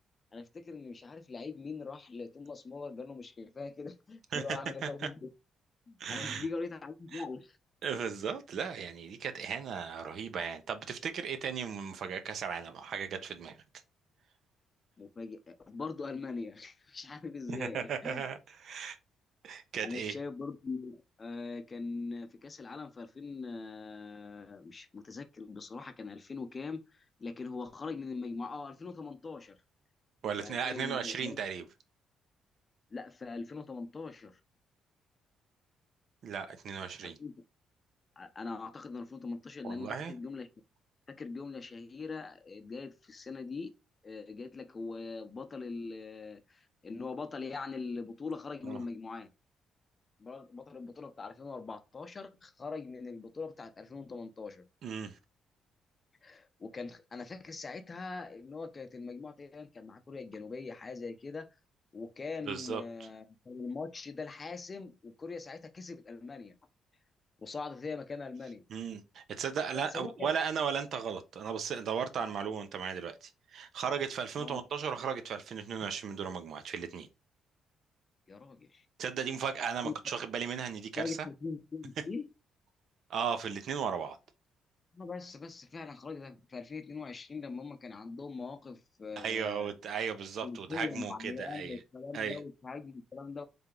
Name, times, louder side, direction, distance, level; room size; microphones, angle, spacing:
voice 1, 0.3-5.3 5.9-7.6 15.0-18.2 19.8-29.6 30.4-31.4 32.9-34.4 37.2-37.3 38.2-40.5 41.1-43.7 44.0-49.3 50.2-54.6 56.2-61.5 61.9-66.6 67.4-68.6 69.7-70.3 74.4-74.6 78.3-78.8 79.8-79.9 81.0-82.3 84.9-89.7 90.4-93.4, left 4 dB, 35° left, 0.7 m, -42 dB
voice 2, 6.0-6.4 7.1-7.2 7.8-13.6 17.6-19.0 19.4-20.2 30.2-31.6 36.2-37.2 39.6-40.1 48.7-48.8 54.8-55.2 62.5-62.8 68.7-77.1 79.0-81.3 83.1-84.2 89.2-91.8 92.1-92.4, right 7 dB, 65° right, 0.7 m, -36 dB
3.3 x 2.8 x 3.7 m
cardioid pair, 90°, 0 cm